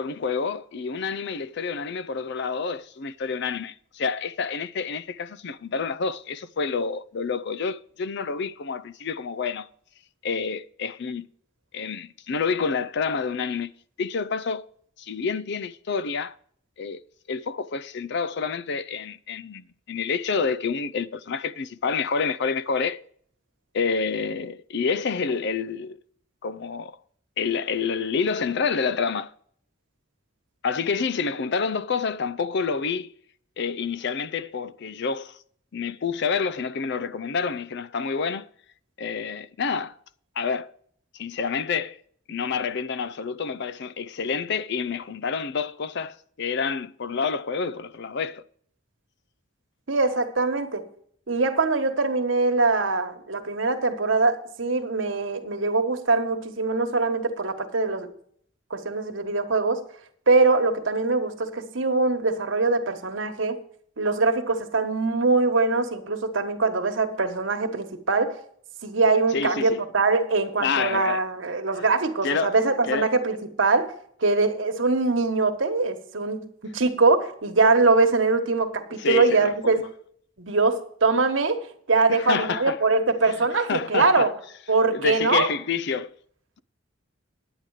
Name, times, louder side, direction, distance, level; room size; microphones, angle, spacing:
voice 1, 0.0-9.7 10.2-11.3 11.7-13.7 14.0-14.7 15.0-16.4 16.8-17.0 17.3-23.0 23.7-26.0 26.4-27.0 27.4-29.3 30.6-33.1 33.6-35.4 35.7-38.5 39.0-40.0 40.4-40.7 41.1-42.0 42.3-48.4 69.3-69.8 70.6-71.2 71.8-71.9 72.2-72.6 72.9-73.1 79.0-79.9 82.1-82.8 83.3-84.3 84.9-86.1, left 5 dB, 60° left, 0.5 m, -28 dB
voice 2, 49.9-50.8 51.3-58.1 58.7-59.8 60.3-63.6 64.0-68.3 68.8-73.9 74.2-79.9 80.4-81.6 81.9-84.3 84.7-85.5, right 3 dB, 75° right, 1.3 m, -23 dB
10.0 x 9.2 x 4.8 m
head